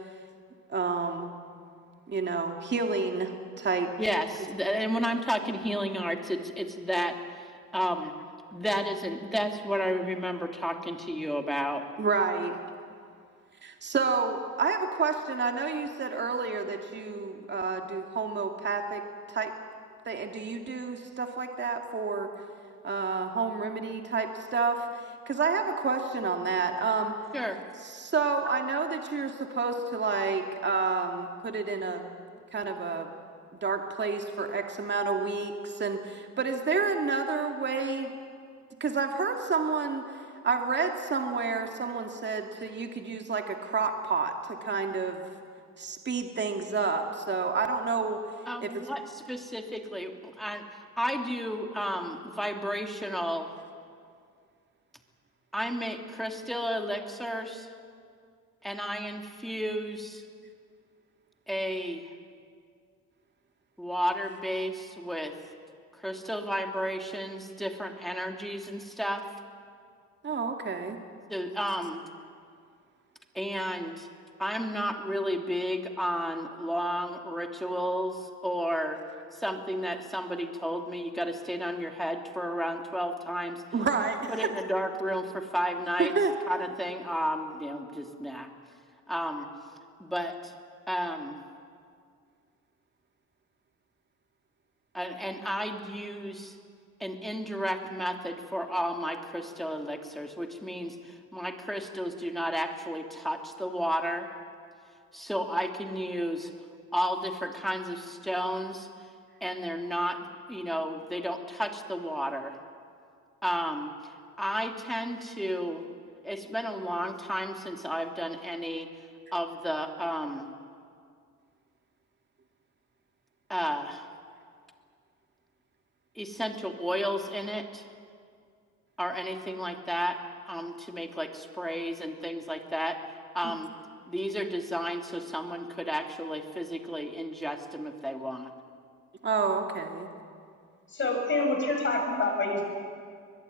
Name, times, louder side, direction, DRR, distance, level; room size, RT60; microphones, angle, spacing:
voice 1, 0.7-1.3 2.1-3.9 12.0-12.6 13.6-19.0 19.3-19.5 20.1-22.3 22.8-24.9 25.3-27.2 27.9-32.1 32.5-33.2 33.6-38.1 38.8-40.0 40.4-45.2 45.8-48.2 48.6-48.8 70.2-71.0 83.7-84.3 86.0-86.3 133.4-133.5 139.2-140.1, right 4 dB, 35° right, 4 dB, 2.4 m, -29 dB
voice 2, 4.0-8.1 8.5-11.8 27.3-27.6 48.5-53.5 55.5-57.7 58.6-60.2 61.5-62.1 63.8-65.3 65.9-69.2 71.3-72.1 73.3-74.1 74.4-79.0 79.3-83.6 84.3-86.1 86.5-88.5 89.1-89.5 90.0-90.5 90.9-91.4 94.9-96.5 97.0-104.3 105.1-106.5 106.9-108.9 109.4-112.5 113.4-113.9 114.4-115.8 116.2-118.9 119.3-120.5 123.5-124.1 126.1-127.8 129.0-130.2 130.5-133.0 133.3-133.7 134.1-138.5, equal, ahead, 3 dB, 2.9 m, -32 dB
voice 3, 140.9-142.6, left 2 dB, 40° left, 2 dB, 7.5 m, -27 dB
23.0 x 21.5 x 9.6 m, 2.2 s
cardioid pair, 90°, 30 cm